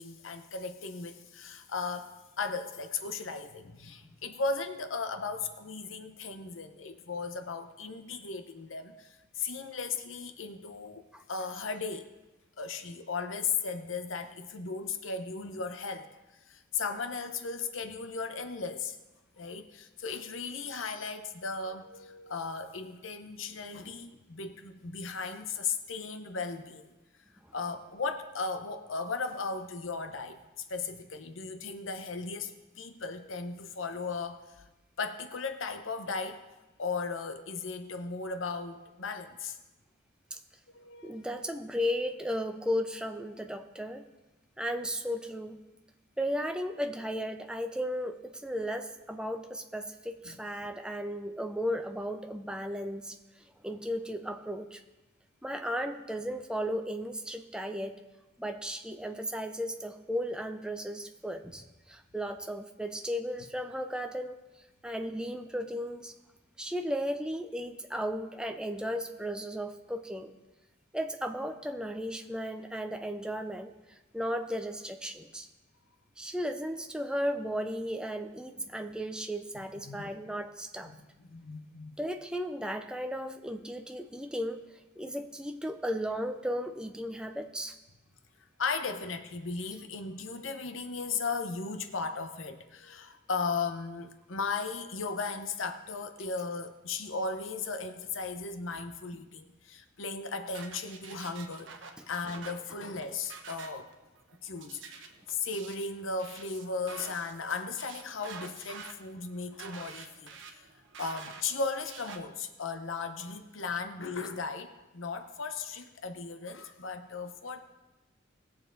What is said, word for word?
and connecting with uh, others, like socializing. It wasn't uh, about squeezing things in, it was about integrating them seamlessly into uh, her day. Uh, she always said this, that if you don't schedule your health, someone else will schedule your illness, right? So it really highlights the uh, intentionality bet- behind sustained well-being. Uh, what uh, wh- uh, what about your diet specifically? Do you think the healthiest people tend to follow a particular type of diet, or uh, is it more about balance? That's a great uh, quote from the doctor, and so true. Regarding a diet, I think it's less about a specific fad and uh, more about a balanced, intuitive approach. My aunt doesn't follow any strict diet, but she emphasizes the whole unprocessed foods. Lots of vegetables from her garden and lean proteins. She rarely eats out and enjoys the process of cooking. It's about the nourishment and the enjoyment, not the restrictions. She listens to her body and eats until she's satisfied, not stuffed. Do you think that kind of intuitive eating is a key to a long-term eating habits? I definitely believe intuitive eating is a huge part of it. Um, my yoga instructor, uh, she always uh, emphasizes mindful eating, paying attention to hunger and uh, fullness uh, cues, savoring uh, flavors, and understanding how different foods make your body feel. Um, she always promotes a largely plant based diet, not for strict adherence, but uh, for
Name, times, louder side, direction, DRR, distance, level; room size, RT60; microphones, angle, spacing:
voice 1, 0.0-11.0 11.3-12.1 12.6-16.1 16.5-19.0 19.4-26.8 27.5-34.5 35.0-36.4 36.8-39.6 40.7-41.2 50.2-50.3 79.5-80.0 80.8-82.0 88.6-103.9 104.4-110.6 111.0-117.6, left 4 dB, 85° left, 8 dB, 0.9 m, -36 dB
voice 2, 41.0-44.0 44.6-45.6 46.2-54.8 55.4-58.0 58.4-64.4 64.8-66.1 66.6-70.3 70.9-75.5 76.2-80.9 82.0-84.6 85.0-87.8 102.0-102.1, equal, 5° right, 5 dB, 0.6 m, -35 dB
sound 1, 100.5-112.2, right 5 dB, 70° right, 1.1 m, -48 dB
19.5 x 7.0 x 3.9 m, 1.1 s
head